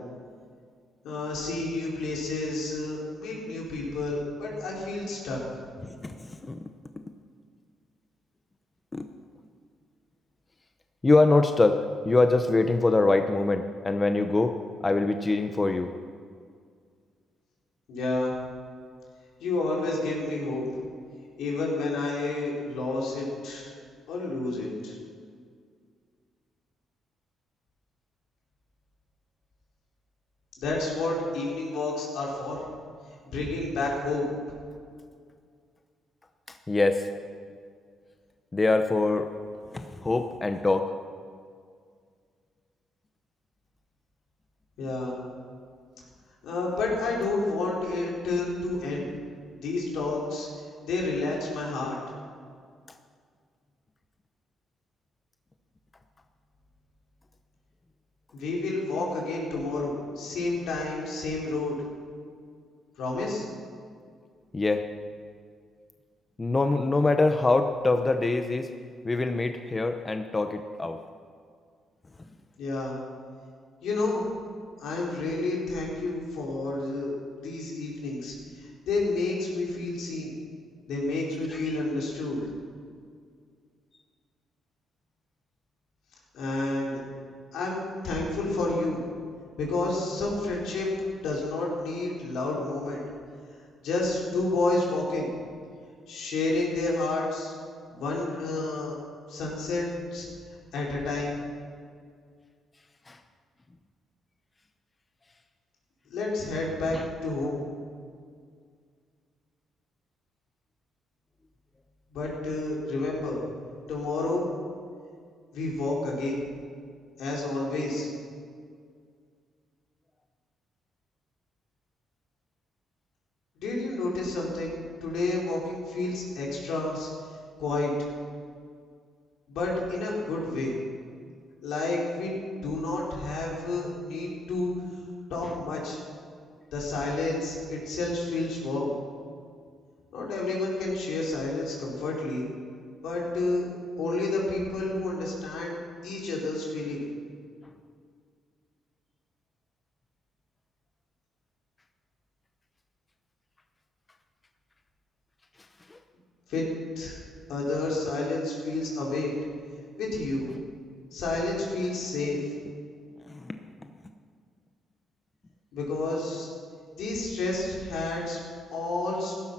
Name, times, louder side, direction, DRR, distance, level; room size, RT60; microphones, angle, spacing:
voice 1, 1.0-5.4 17.9-18.3 19.4-20.6 21.4-23.7 24.1-25.0 30.6-32.7 33.3-34.2 44.8-45.1 46.4-49.1 49.6-50.5 50.9-52.0 58.3-61.8 63.0-63.5 72.6-72.9 73.8-74.2 74.8-80.3 80.9-82.4 86.3-87.0 87.5-89.0 89.6-90.9 91.2-93.0 93.8-95.3 96.1-97.5 97.9-99.0 99.3-100.3 100.7-101.4 106.1-107.6 112.1-113.4 113.9-114.4 115.5-116.4 117.2-118.1 123.6-127.1 127.6-127.9 129.5-130.7 131.6-132.4 132.6-134.7 135.3-136.0 136.7-138.9 140.1-142.5 143.0-143.7 144.0-145.8 146.0-147.1 156.5-156.7 157.0-157.2 157.5-159.3 160.0-160.5 161.1-162.5 165.7-166.5 167.0-168.4 168.7-169.3, left 2 dB, 80° left, -3 dB, 4.4 m, -30 dB
voice 2, 5.8-6.6 8.9-9.1 11.0-14.5 14.8-15.9 36.5-37.1 38.5-39.3 39.7-40.9 64.5-64.9 66.4-68.7 69.0-71.0 81.5-81.8 103.1-103.2 106.9-107.1 135.4-135.6 155.9-156.0 163.3-163.9, left 3 dB, 25° left, 7 dB, 0.8 m, -24 dB
16.0 x 12.5 x 6.1 m, 2.1 s
cardioid pair, 90°, 0 cm